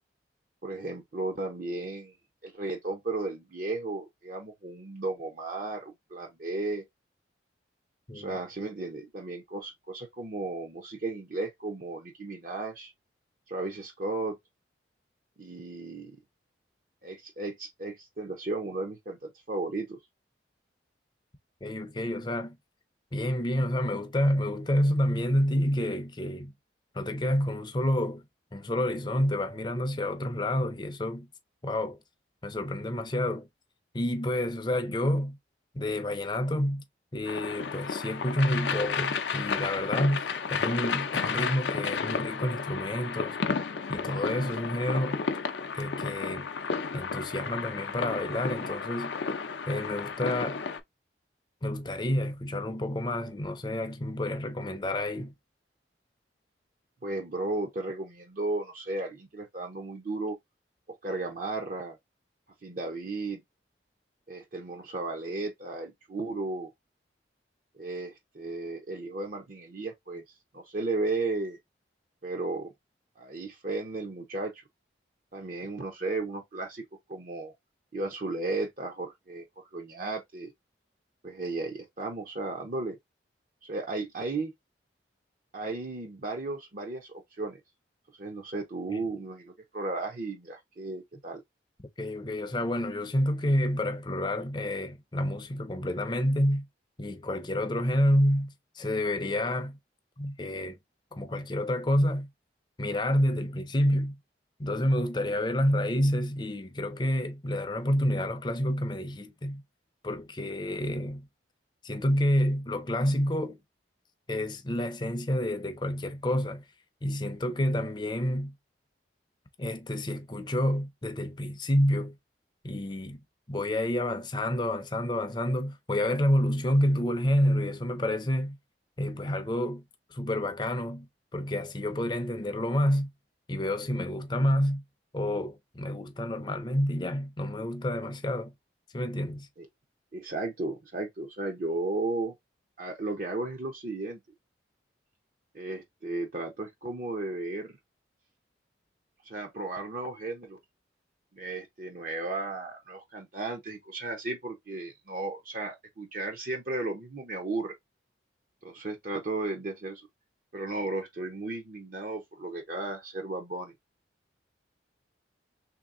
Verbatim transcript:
Por ejemplo, también el reggaetón, pero del viejo, digamos, un Don Omar, un Plan B, o sea, ¿sí me entiendes? También cos- cosas como música en inglés, como Nicki Minaj, Travis Scott y ex, ex, ex Tentación, uno de mis cantantes favoritos. Ok, ok, o sea, bien, bien, o sea, me gusta, me gusta eso también de ti, que, que no te quedas con un solo, un solo horizonte, vas mirando hacia otros lados y eso, wow, me sorprende demasiado. Y pues, o sea, yo de vallenato, eh, pues sí escucho muy poco y la verdad es un, es un ritmo que es muy rico en instrumentos y todo eso, es un género de que entusiasma también para bailar, entonces eh, me gusta. Me gustaría escucharlo un poco más. No sé a quién me podrías recomendar ahí. Pues, bro, te recomiendo, no sé, alguien que le está dando muy duro, Oscar Gamarra, Jafid David, este, el Mono Zabaleta, el Churo, este, el hijo de Martín Elías, pues no se le ve, pero ahí fe en el muchacho. También, no sé, unos clásicos como Iván Zuleta, Jorge, Jorge Oñate, pues ahí, ahí estamos, o sea, dándole. O sea, hay, hay, hay varios, varias opciones. Entonces, no sé, tú me imagino que explorarás y verás qué, qué tal. Ok, ok, o sea, bueno, yo siento que para explorar eh, la música completamente y cualquier otro género, se debería, eh, como cualquier otra cosa, mirar desde el principio. Entonces me gustaría ver las raíces y creo que le daré una oportunidad a los clásicos que me dijiste, porque siento que lo clásico es la esencia de, de cualquier cosa y siento que también este, si escucho desde el principio y voy ahí avanzando, avanzando, avanzando, voy a ver la evolución que tuvo el género y eso me parece eh, pues algo súper bacano porque así yo podría entenderlo más y veo si me gusta más o me gusta normalmente y ya, no me gusta demasiado. ¿Sí me entiendes? Eh, Exacto, exacto. O sea, yo ah, lo que hago es lo siguiente. Este, trato es como de ver, o sea, probar nuevos géneros, este, nueva, nuevos cantantes y cosas así, porque no, o sea, escuchar siempre de lo mismo me aburre. Entonces trato de, de hacer eso. Pero no, bro, estoy muy indignado por lo que acaba de hacer Bad Bunny.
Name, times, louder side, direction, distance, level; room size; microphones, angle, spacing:
voice 1, 0.6-2.1 2.4-6.8 8.1-12.9 13.5-14.4 15.4-16.2 17.0-20.0 57.0-60.4 61.0-62.0 62.6-63.4 64.3-66.7 67.8-70.2 70.5-71.6 72.2-72.7 73.2-74.6 75.3-76.8 77.1-77.5 77.9-80.5 81.2-83.0 83.6-84.5 85.5-87.6 88.1-91.4 139.6-139.7 140.1-142.4 142.8-144.2 145.5-147.8 149.2-150.6 151.3-157.7 158.6-160.0 160.5-163.7, right 2 dB, 45° right, 0.7 m, -34 dB
voice 2, 21.6-22.6 23.1-26.5 26.9-28.2 28.5-31.3 31.6-32.0 32.4-33.5 33.9-35.4 35.7-36.8 37.1-43.4 43.9-45.2 45.7-46.5 46.9-49.2 49.7-50.6 51.6-55.3 88.9-89.0 92.0-96.7 97.0-99.8 100.2-100.8 101.1-102.3 102.8-104.2 104.6-109.6 110.0-111.3 111.8-113.6 114.3-116.6 117.0-118.5 119.6-122.1 122.6-123.2 123.5-128.6 129.0-129.8 130.1-131.1 131.3-133.1 133.5-134.8 135.1-138.5 138.9-139.5, left 1 dB, 25° left, 0.5 m, -29 dB
sound 1, 37.3-50.8, left 5 dB, 70° left, 0.5 m, -32 dB
3.3 x 2.8 x 3.6 m
head